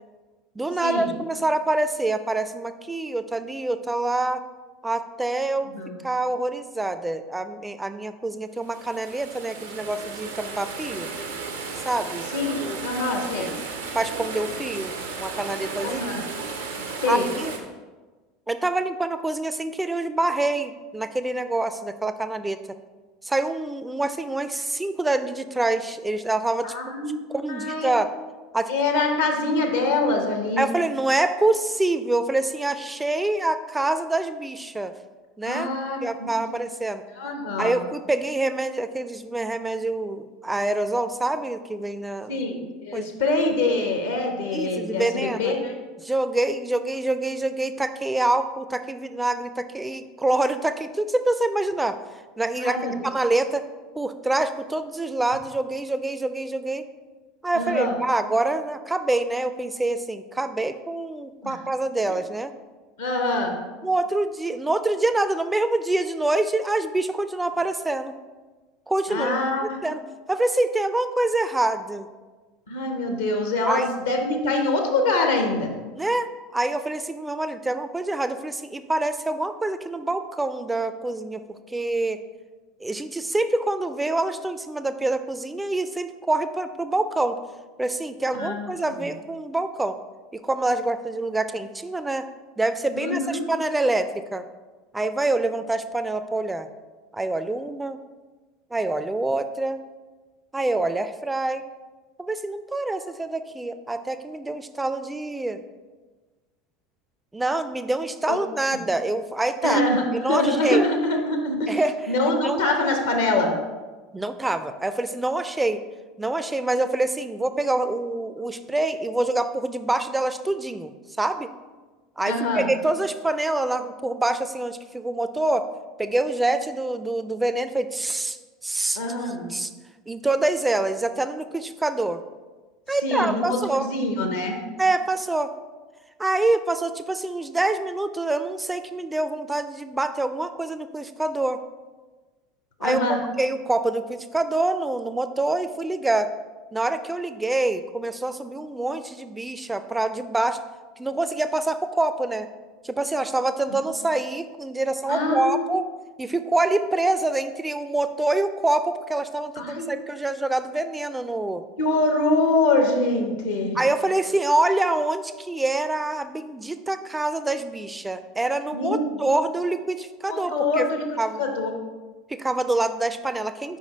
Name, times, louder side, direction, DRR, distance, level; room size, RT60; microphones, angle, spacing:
voice 1, 0.6-4.4 4.8-5.7 6.0-11.1 11.8-12.3 12.6-12.8 13.4-13.5 13.9-14.9 15.2-16.0 17.1-17.5 18.5-22.6 23.2-26.7 27.3-28.1 28.5-28.7 30.6-34.9 35.4-35.7 36.0-37.0 37.6-42.3 42.9-43.1 44.5-45.6 46.0-52.0 52.4-52.8 53.0-53.6 54.0-56.9 57.4-62.5 63.8-68.1 68.9-69.4 69.8-70.0 70.3-72.1 73.7-73.9 75.9-81.4 81.7-82.2 82.8-87.4 87.8-90.0 90.3-92.3 92.6-94.4 94.9-96.7 97.1-98.0 98.7-99.8 100.5-101.7 102.2-105.6 107.3-109.8 110.1-110.9 111.7-111.9 112.4-112.6 114.1-115.8 116.2-121.5 122.2-125.7 126.0-128.4 128.6-129.0 129.5-129.7 130.1-132.2 132.9-133.9 134.8-135.5 136.2-141.6 142.8-146.3 146.7-150.6 151.0-152.5 152.8-155.8 156.2-161.6 163.7-170.9 171.2-171.4 172.3-173.8, right 2 dB, 10° right, 10 dB, 0.4 m, -26 dB
sound 1, 8.6-17.6, right 4 dB, 75° right, 0.7 m, -34 dB
voice 2, 12.8-13.5 15.8-16.2 16.8-17.3 26.6-27.9 28.7-30.6 35.5-36.3 37.2-37.7 42.3-45.7 52.6-53.1 57.5-57.9 61.4-61.5 63.0-63.5 69.1-69.8 72.7-75.7 88.3-89.1 93.0-93.4 108.3-108.4 109.6-110.0 110.3-111.7 112.1-113.5 122.2-122.7 129.0-129.5 133.0-134.6 142.8-143.2 153.7-153.8 155.1-155.7 159.6-159.9 161.8-163.8 168.7-169.2 170.3-171.0 171.4-171.7, left 2 dB, 70° left, 4 dB, 0.8 m, -24 dB
5.0 x 5.0 x 3.9 m, 1.3 s
figure-of-eight pair, 75°, 0 cm